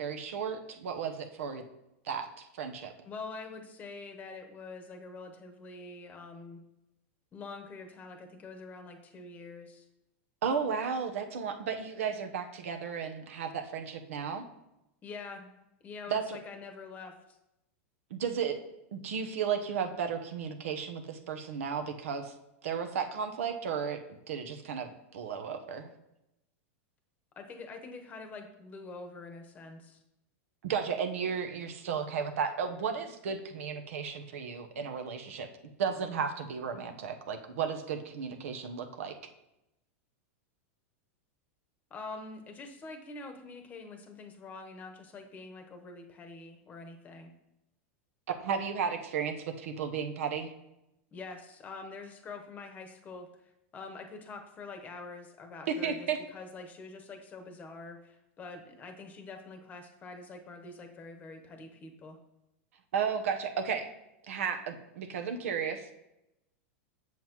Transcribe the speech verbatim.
very short? What was it for that friendship? Well, I would say that it was like a relatively um long period of time. Like I think it was around like two years. Oh, wow, that's a lot. But you guys are back together and have that friendship now? Yeah, yeah, it was That's like I never left. Does it, do you feel like you have better communication with this person now because there was that conflict, or did it just kind of blow over? I think I think it kind of like blew over in a sense. Gotcha. And you're you're still okay with that. Uh, What is good communication for you in a relationship? It doesn't have to be romantic. Like, what does good communication look like? Um, it's just like, you know, communicating when something's wrong and not just like being like overly petty or anything. Uh, Have you had experience with people being petty? Yes, um, there's this girl from my high school. Um, I could talk for like hours about her just because like she was just like so bizarre. But I think she definitely classified as like one of these like very, very petty people. Oh, gotcha. Okay. Ha- because I'm curious.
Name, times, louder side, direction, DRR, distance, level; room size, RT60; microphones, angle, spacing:
voice 1, 0.0-1.6 2.0-2.9 10.4-14.4 16.1-16.4 18.1-18.6 18.9-22.3 22.6-24.0 24.3-25.9 30.6-35.5 35.8-39.1 48.3-50.5 55.7-56.2 62.9-63.9 64.3-65.9, right 6 dB, 85° right, 6 dB, 0.9 m, -34 dB
voice 2, 3.0-6.6 7.3-9.9 15.0-15.5 15.8-17.1 27.4-30.0 41.9-47.3 51.1-62.2, left 3 dB, 20° left, 5 dB, 0.9 m, -45 dB
7.6 x 7.3 x 3.0 m, 0.89 s
supercardioid pair, 145°, 7 cm